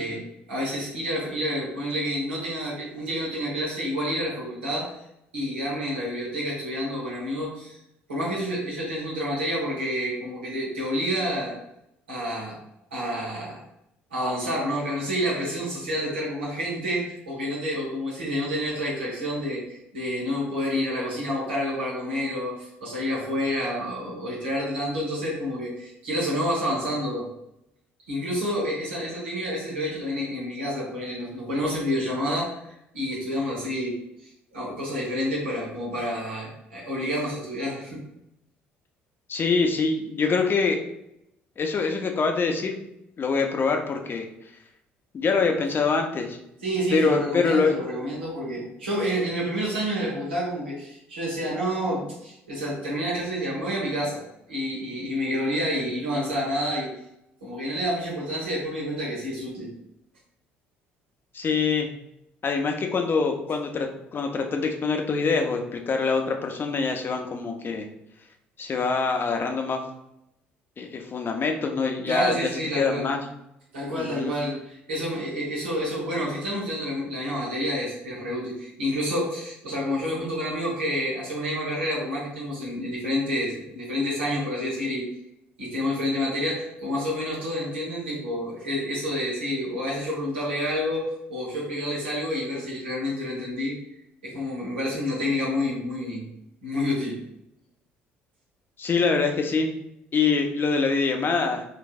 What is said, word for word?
Eh, a veces ir a, ir a ponerle que no tenga, un día que no tenga clase, igual ir a la facultad y quedarme en la biblioteca estudiando con amigos, por más que yo, yo esté en otra materia, porque como que te, te obliga a, a, a avanzar, ¿no? Que no sé, la presión social de estar con más gente, o que no te, o como decís, de no tener otra distracción de, de no poder ir a la cocina a buscar algo para comer, o, o salir afuera, o, o distraerte tanto, entonces como que quieras o no vas avanzando. Incluso esa, esa técnica a veces lo he hecho también en, en mi casa, nos, nos ponemos en videollamada y estudiamos así cosas diferentes para, como para obligarnos a estudiar. Sí, sí, yo creo que eso, eso que acabas de decir lo voy a probar porque ya lo había pensado antes. Sí, sí, pero, lo, pero lo... lo recomiendo porque yo en, en los primeros años de la facultad como que yo decía, no, o sea, terminé la clase y decía, me voy a mi casa y, y, y me quedé y, y no avanzaba nada y como que no le da mucha importancia y después me di cuenta que sí es útil. Sí, además que cuando, cuando, tra cuando tratas de exponer tus ideas o explicarle a otra persona ya se van como que se va agarrando más eh, fundamentos, ¿no? Y ya, ya sí, se sí, quedan más. Tal cual, tal cual. Eso, eso, eso, bueno, si estamos estudiando la misma materia es, es re útil. Incluso, o sea, como yo me junto con amigos que hacemos la misma carrera, por más que estemos en, en diferentes, diferentes años, por así decir, y, y tenemos diferentes materias, como más o menos todos entienden, tipo, eso de decir, o a veces yo preguntarle algo, o yo explicarles algo y ver si realmente lo entendí, es como, me parece una técnica muy, muy, muy útil. Sí, la verdad es que sí. Y lo de la videollamada,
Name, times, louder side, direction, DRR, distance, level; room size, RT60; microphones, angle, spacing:
voice 1, 0.0-4.9 5.3-7.8 8.1-11.6 12.1-12.6 12.9-13.6 14.1-27.3 28.1-34.0 34.5-38.0 46.6-54.2 54.5-56.9 57.4-59.7 72.1-73.0 73.7-85.1 85.6-93.7 94.2-96.2 96.6-97.2, equal, 90° right, -7 dB, 1.1 m, -29 dB
voice 2, 39.3-40.8 41.6-42.9 43.2-44.3 45.1-46.4 46.9-47.8 61.3-61.9 62.4-67.9 68.6-69.8 70.8-73.2 74.0-74.4 98.8-99.7 100.1-101.6, left 4 dB, 40° left, 4 dB, 0.6 m, -25 dB
4.0 x 2.5 x 2.4 m, 0.82 s
hypercardioid pair, 55°, 6 cm